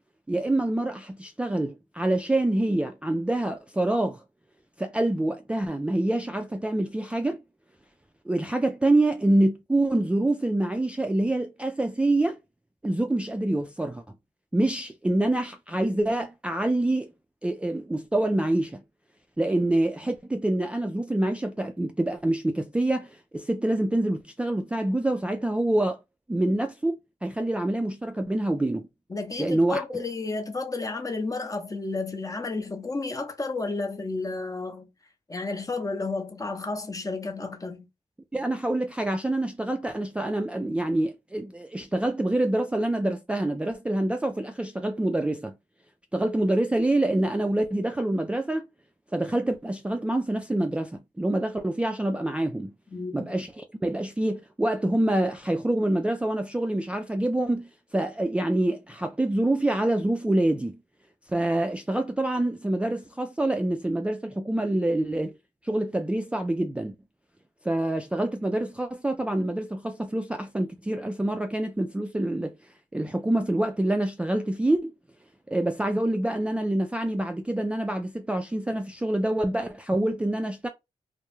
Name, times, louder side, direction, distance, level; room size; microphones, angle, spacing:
voice 1, 0.3-4.2 4.8-7.4 8.3-12.4 12.8-14.0 14.5-17.1 17.4-18.8 19.4-26.0 26.3-28.9 29.4-29.8 38.3-45.5 46.1-48.7 49.1-52.7 53.1-60.8 61.3-65.3 65.6-66.9 67.6-72.5 72.9-74.9 75.5-80.7, right 1 dB, 10° right, 0.3 m, -26 dB
voice 2, 29.1-34.9 35.3-37.9 52.9-53.3, left 3 dB, 25° left, 0.6 m, -32 dB
2.2 x 2.0 x 3.1 m
cardioid pair, 55°, 13 cm